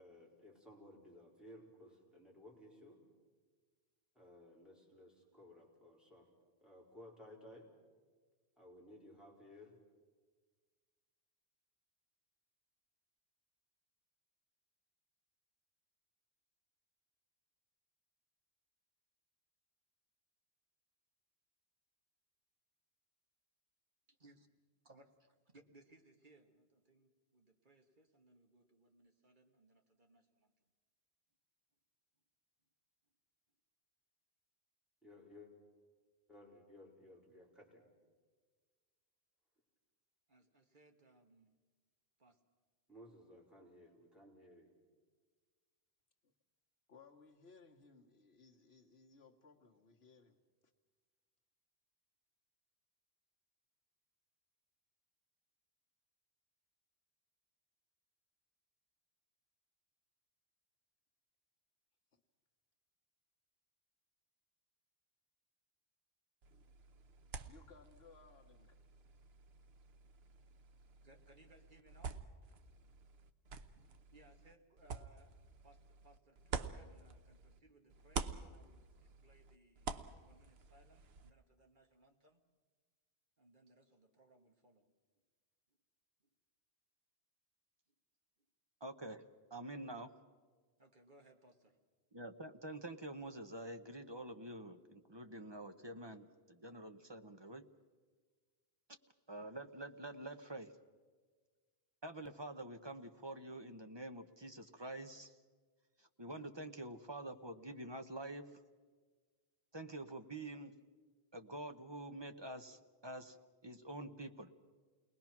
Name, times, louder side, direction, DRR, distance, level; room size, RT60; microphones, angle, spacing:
voice 1, 0.0-3.0 4.1-6.3 6.6-7.7 8.6-9.8 35.0-35.5 36.3-37.9 42.9-44.7, left 1 dB, ahead, -2 dB, 4.4 m, -58 dB
voice 2, 24.1-24.5 24.8-30.7 40.3-41.6 42.2-42.4 71.0-72.3 74.1-82.4 83.4-84.9 86.2-86.3 88.4-88.5 90.8-91.8, right 2 dB, 50° right, 3 dB, 1.8 m, -67 dB
voice 3, 46.9-50.4 62.1-62.2 67.4-68.8, left 4 dB, 70° left, 0 dB, 1.7 m, -62 dB
sound 1, 66.4-77.6 77.9-81.3, right 5 dB, 70° right, 1.1 m, -48 dB
voice 4, 88.8-89.2 89.5-90.1 92.1-97.6 99.3-100.7 102.0-105.3 106.0-108.5 109.7-110.7 111.3-113.4 113.6-114.5, right 1 dB, 25° right, 7 dB, 0.8 m, -47 dB
29.0 x 20.0 x 6.0 m, 1.5 s
omnidirectional pair, 1.1 m